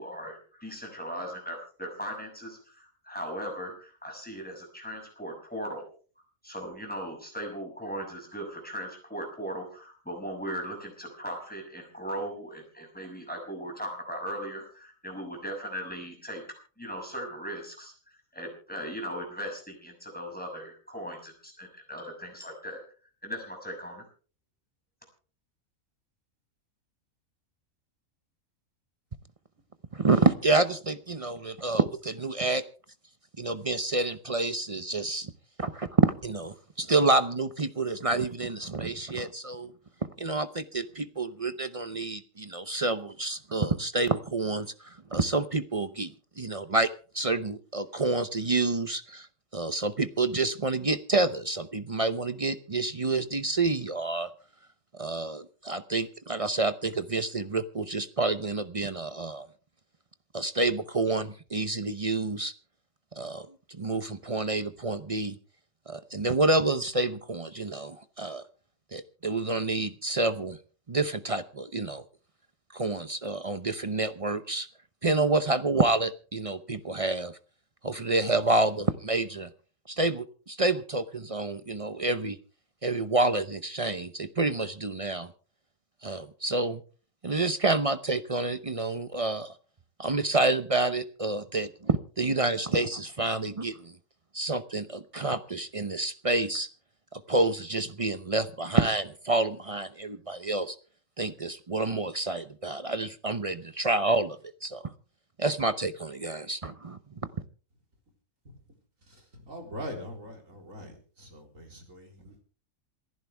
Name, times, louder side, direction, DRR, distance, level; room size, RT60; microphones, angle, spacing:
voice 1, 0.0-5.9 6.4-16.4 16.8-22.8 23.2-24.0, equal, 5° left, 1 dB, 6.5 m, -38 dB
voice 2, 29.9-32.6 33.4-35.3 35.6-39.7 40.2-46.1 46.4-46.9 47.1-49.3 49.5-54.3 54.9-59.5 60.3-62.5 63.2-65.4 65.9-68.4 68.9-70.6 70.9-72.0 72.7-74.7 75.0-77.3 77.8-79.5 79.9-82.4 82.8-85.3 86.0-86.8 87.2-89.5 90.0-93.9 94.3-96.7 97.1-100.8 101.2-104.9 105.4-107.0, right 3 dB, 35° right, 12 dB, 0.6 m, -28 dB
voice 3, 109.1-112.4, equal, 70° right, 3 dB, 4.1 m, -42 dB
27.5 x 11.0 x 3.4 m, 0.39 s
omnidirectional pair, 1.5 m